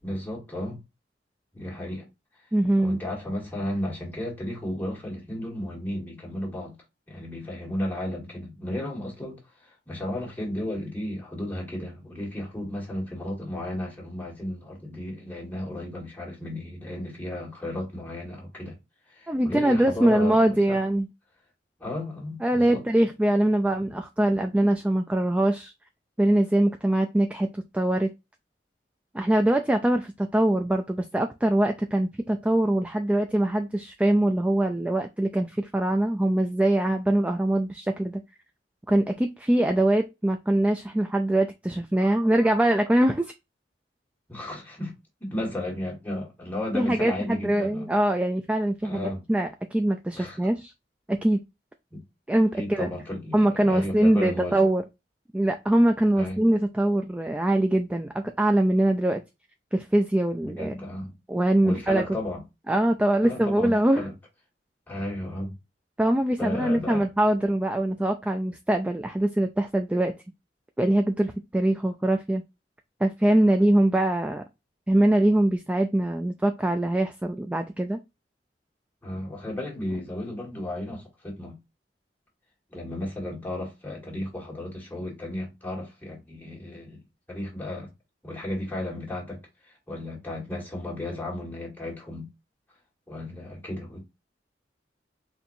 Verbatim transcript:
بالظبط اه، دي حقيقة. مهم. وانت عارفة مثلا عشان كده التاريخ والجغرافيا الاتنين دول مهمين، بيكملوا بعض، يعني بيفهمونا العالم كده، من غيرهم أصلا مش هنعرف ليه الدول دي حدودها كده، وليه في حروب مثلا في مناطق معينة، عشان هم عايزين الأرض دي لأنها قريبة مش عارف من إيه، لأن فيها خيرات معينة أو كده. وليه بيدينا دروس من الحضارة الماضي نفسها. يعني. آه آه آه، ليه بالظبط. التاريخ بيعلمنا بقى من أخطاء اللي قبلنا عشان ما نكررهاش، بيورينا ازاي المجتمعات نجحت واتطورت. احنا دلوقتي يعتبر في التطور برضو، بس أكتر وقت كان فيه تطور ولحد دلوقتي ما حدش فاهمه اللي هو الوقت اللي كان فيه الفراعنة، هم ازاي ع- بنوا الأهرامات بالشكل ده. وكان أكيد فيه أدوات ما كناش احنا لحد دلوقتي اكتشفناها. نرجع بقى للأكوان الموازية. مثلا يعني آه، اللي هو ده في مثال حاجات عادي لحد جدا دلوقتي، آه. اه يعني فعلا في حاجات آه احنا أكيد ما اكتشفناش. أكيد. أنا أكيد متأكدة. طبعا في هم ال- كانوا أيوه في واصلين الأكوان الموازي. لتطور. لا هم كانوا أيوه واصلين لتطور عالي جدا، أك- أعلى مننا دلوقتي في الفيزياء وال... بجد آه. وعلم والفلك الفلك. طبعا. اه طبعا آه لسه طبعا بقول في اهو. الفلك. أيوه آه. فهم بيساعدونا نفهم فده الحاضر بقى ونتوقع المستقبل، الأحداث اللي بتحصل دلوقتي بقى ليها دور في التاريخ والجغرافيا. ففهمنا ليهم بقى، فهمنا ليهم بيساعدنا نتوقع اللي هيحصل بعد كده. آه، وخلي بالك بيزودوا برضو وعينا وثقافتنا، لما مثلا تعرف تاريخ وحضارات الشعوب التانية، تعرف يعني التاريخ بقى، والحاجة دي فعلا بتاعتك ولا بتاعت ناس هما بيزعموا إن هي بتاعتهم ولا كده.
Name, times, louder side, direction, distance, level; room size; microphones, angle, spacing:
voice 1, 0.0-0.8 1.5-2.1 2.8-6.8 7.1-18.8 19.1-20.8 21.8-22.8 44.3-44.9 45.2-47.9 48.8-49.2 50.2-50.5 51.9-52.0 52.6-54.6 56.2-56.4 60.4-61.2 61.6-62.4 63.2-64.1 64.9-65.5 66.4-67.1 79.0-81.6 82.7-87.9 88.2-92.3 93.1-94.0, left 1 dB, 10° left, 1.8 m, -34 dB
voice 2, 2.5-3.0 19.3-21.1 22.4-25.7 26.2-28.1 29.1-38.2 38.9-43.3 46.7-49.0 49.3-50.7 51.1-51.4 52.3-52.9 53.3-54.8 55.3-59.2 59.7-60.7 61.3-62.0 62.7-64.1 66.0-70.1 70.8-72.4 73.0-74.4 74.9-78.0, right 1 dB, 10° right, 0.3 m, -23 dB
4.2 x 2.7 x 2.6 m
head